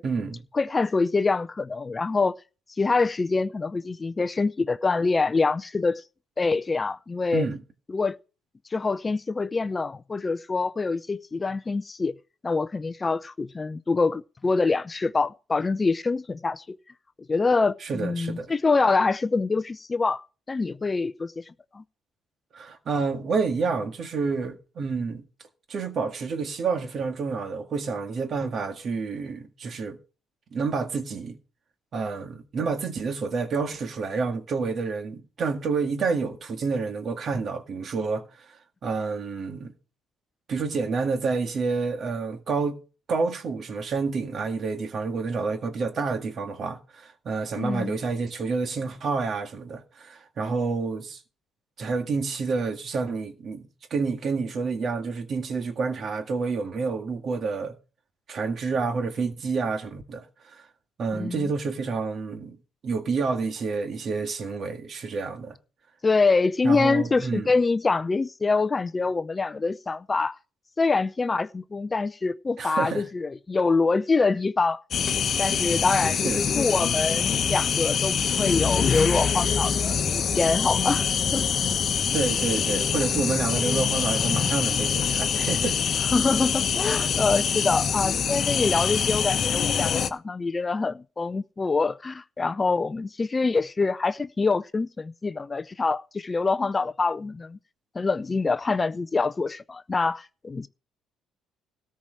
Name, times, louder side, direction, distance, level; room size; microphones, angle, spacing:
voice 1, 0.0-0.4 7.3-7.6 17.8-18.5 22.5-25.2 25.7-30.0 30.5-31.4 31.9-38.2 38.8-39.7 40.5-42.8 43.1-51.2 51.8-57.8 58.3-60.3 60.5-60.7 61.0-62.6 62.8-65.5 66.6-67.5 72.6-73.0 75.9-76.5 82.1-85.8, right 4 dB, 50° right, 1.8 m, -29 dB
voice 2, 0.5-2.3 2.8-6.0 6.4-7.5 7.9-8.2 8.7-12.1 12.4-16.8 17.3-21.8 47.6-47.9 61.1-61.5 66.0-70.4 70.8-74.8 75.4-81.4 86.1-97.6 98.0-100.7, left 4 dB, 25° left, 0.4 m, -25 dB
sound 1, 74.9-90.1, left 7 dB, 50° left, 1.0 m, -25 dB
13.5 x 4.7 x 7.4 m
supercardioid pair, 85°, 0 cm